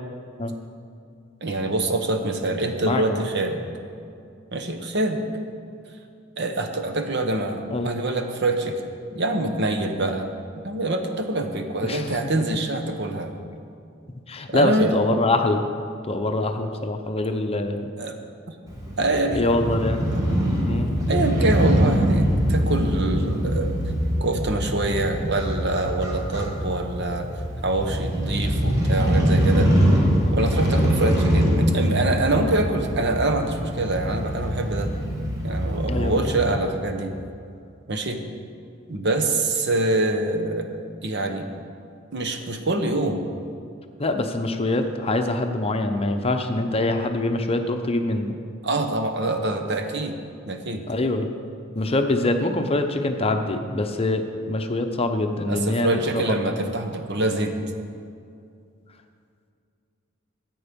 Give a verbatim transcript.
يعني بص، أبسط مثال، أنت معاك دلوقتي أهو. خارج، ماشي خارج، آه، هت- هتاكلوا يا جماعة، واحد حلو. يقول لك فرايد تشيكن، يا عم تنيل بقى، يا عم ما أنت بتاكلها في بيتك، وبعدين أنت هتنزل الشارع تاكلها. لا بس بتبقى أنا بره أحلى، بتبقى بره أحلى بصراحة غير ال- آه، يعني يفضل يعني. مم. أيا كان والله، يعني تاكل كفتة مشوية ولا ولا طرب ولا حواوشي نضيف وبتاع وحاجات زي كده، ولا تروح تاكل فرايد تشيكن. أنا أنا ممكن آكل، أنا أنا ما عنديش مشكلة، يعني أنا أنا بحب ده، يعني ما ما أيوه بقولش لا على الحاجات دي، ماشي. بس آه، يعني مش مش كل يوم. لا بس المشويات عايزة حد معين، ما ينفعش إن أنت أي حد بيعمل مشويات تروح تجيب منه. اه طبعا، ده, ده, ده اكيد، ده اكيد. أيوه. المشويات بالذات ممكن فرايد تشيكن تعدي، بس مشويات صعب جدا بس لأن هي الفرايد تشيكن لما تصرفها. تفتح بتاكل لها زيت.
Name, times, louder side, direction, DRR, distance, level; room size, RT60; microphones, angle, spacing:
voice 1, 1.4-3.6 4.5-5.2 6.4-8.8 9.1-10.3 10.6-13.3 14.5-15.0 18.0-18.2 18.5-18.6 19.0-19.4 20.1-20.2 21.1-23.8 24.2-27.3 27.6-29.7 30.3-34.9 35.4-37.1 37.9-38.2 38.9-41.5 42.1-43.2 48.6-50.2 50.5-50.8 55.4-57.6, right 2 dB, 60° right, 5 dB, 1.1 m, -25 dB
voice 2, 2.8-3.2 7.7-7.9 11.8-12.4 14.3-15.6 16.1-17.9 19.3-20.0 20.6-21.0 35.9-36.2 44.0-48.3 50.9-51.3 51.7-56.2, left 2 dB, 30° left, 6 dB, 0.7 m, -24 dB
Crow / Motorcycle, 18.7-36.5, equal, 20° right, 2.0 m, -23 dB
14.5 x 7.9 x 5.2 m, 2.4 s
head